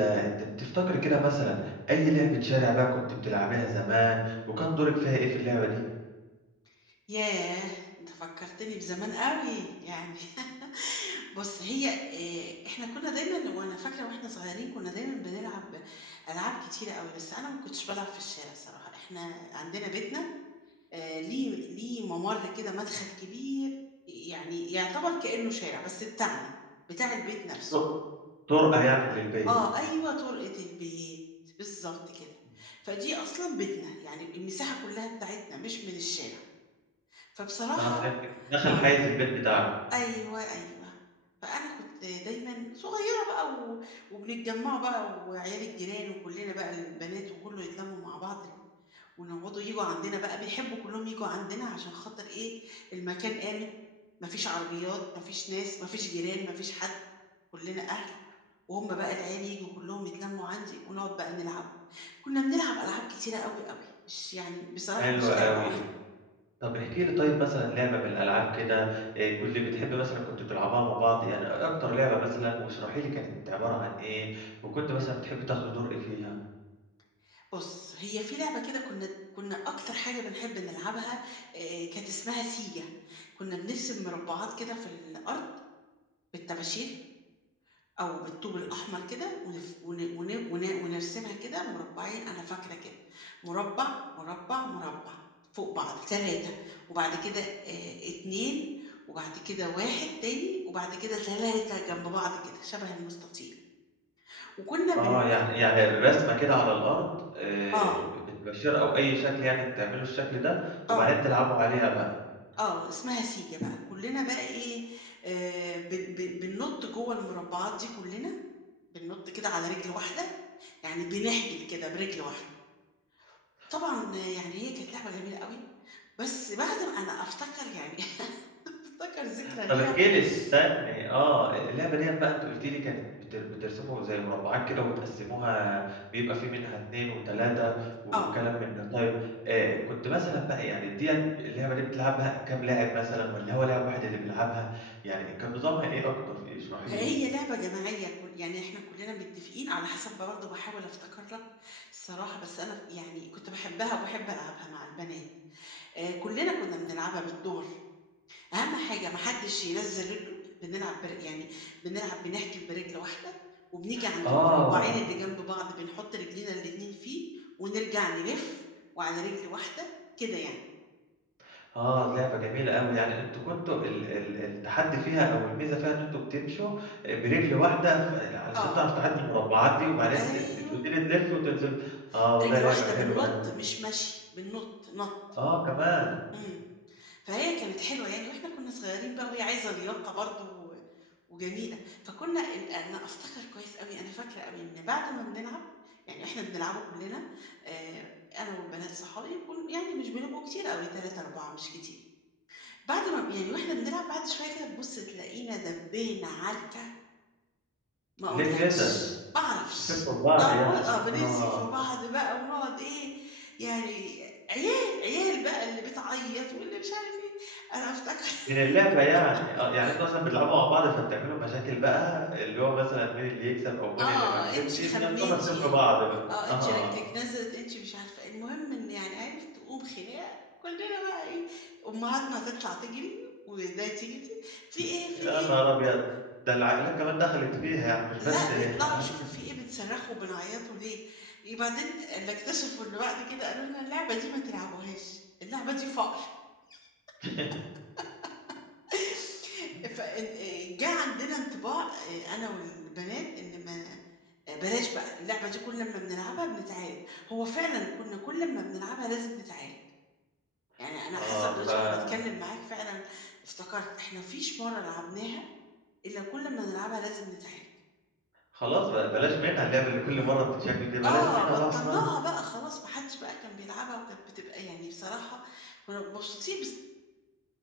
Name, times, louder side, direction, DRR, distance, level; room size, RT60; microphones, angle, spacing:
voice 1, 0.0-5.8 27.7-27.8 28.5-29.5 37.8-38.1 38.5-39.6 64.9-65.8 66.6-70.2 70.5-76.3 105.0-107.1 107.3-108.0 108.4-112.0 123.6-123.7 129.4-130.2 130.5-133.0 133.3-147.0 164.0-164.9 171.4-180.4 180.7-183.4 185.4-186.2 208.3-209.0 210.0-210.8 211.1-211.6 218.5-224.4 224.8-226.2 226.5-226.9 235.2-236.0 236.5-239.0 247.2-247.5 249.7-249.8 261.1-262.1 268.5-272.1, right 1 dB, 40° right, -4 dB, 1.5 m, -28 dB
voice 2, 7.1-20.3 20.9-23.7 24.1-26.5 27.0-27.7 29.5-31.2 31.6-32.3 32.6-36.4 37.1-38.0 38.4-38.8 39.9-41.0 41.4-48.6 48.9-53.7 54.2-57.0 57.5-58.1 58.7-65.8 77.3-85.4 86.5-87.0 88.0-95.2 95.5-103.5 104.3-105.4 107.7-108.1 110.9-111.1 112.6-118.4 118.9-122.4 123.2-123.4 123.7-125.6 125.8-128.5 129.0-129.9 130.3-130.5 138.1-138.4 146.9-155.2 155.5-157.8 158.3-163.3 163.7-168.6 169.0-169.9 170.2-170.6 178.5-178.8 179.8-180.8 182.1-185.1 186.3-186.6 186.9-190.8 191.3-195.6 195.8-202.0 202.5-206.9 208.2-210.0 210.4-218.6 219.8-220.0 224.0-225.7 226.3-230.3 230.6-235.6 238.2-246.3 246.7-246.8 248.9-254.0 254.5-259.8 260.8-265.4 266.0-267.7 271.0-276.7, left 2 dB, 20° left, -2 dB, 0.8 m, -35 dB
10.0 x 4.3 x 2.9 m, 1.2 s
head